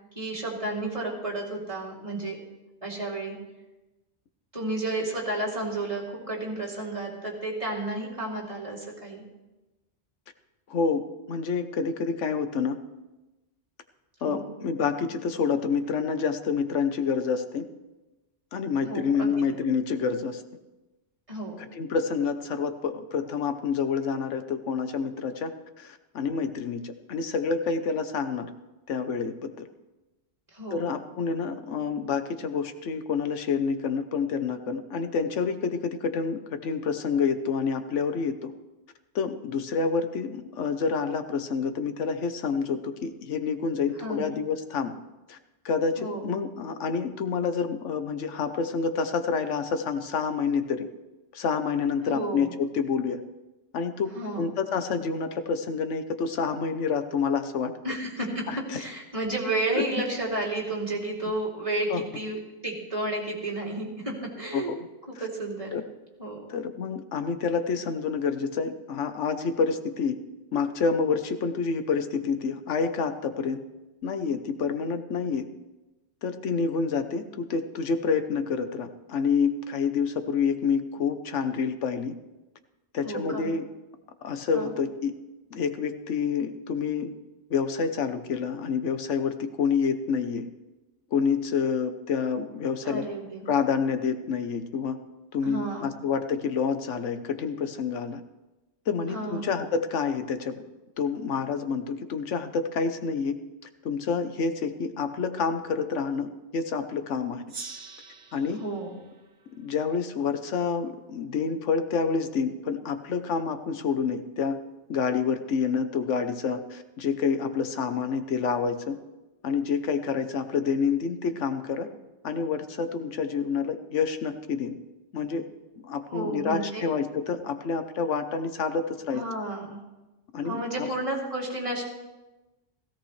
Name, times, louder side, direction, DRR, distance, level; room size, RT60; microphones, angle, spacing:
voice 1, 0.1-2.4 2.8-3.4 4.5-9.2 14.2-14.5 18.9-19.3 21.3-21.6 30.5-31.0 44.0-44.3 46.0-46.4 52.1-52.5 54.1-54.5 57.8-58.5 58.7-64.7 65.1-65.8 66.2-66.4 83.0-83.5 84.5-84.7 92.8-93.5 95.4-95.9 99.1-99.5 108.6-109.0 126.1-126.9 129.1-129.8 130.4-131.8, right 2 dB, 30° right, -4 dB, 3.1 m, -32 dB
voice 2, 10.7-12.8 14.2-17.7 18.5-20.4 21.6-28.5 28.9-29.7 30.7-38.5 39.1-45.0 45.3-45.4 45.6-50.9 51.3-53.2 53.7-54.1 54.4-57.7 58.5-58.8 59.7-59.8 61.9-62.0 64.5-64.8 65.7-65.8 66.5-70.2 70.5-73.6 74.0-75.5 76.2-82.1 82.9-83.7 84.2-85.1 85.5-87.1 87.5-90.5 91.1-93.1 93.5-95.0 95.3-98.2 98.9-100.6 101.0-103.4 103.8-107.4 108.3-108.6 109.6-114.6 114.9-119.0 119.4-121.9 122.2-124.8 125.1-125.5 125.8-129.2 130.3-130.9, left 5 dB, 90° left, 9 dB, 1.2 m, -28 dB
Gong, 107.5-110.6, right 4 dB, 80° right, 1.5 m, -45 dB
16.5 x 16.0 x 3.2 m, 1.1 s
omnidirectional pair, 1.2 m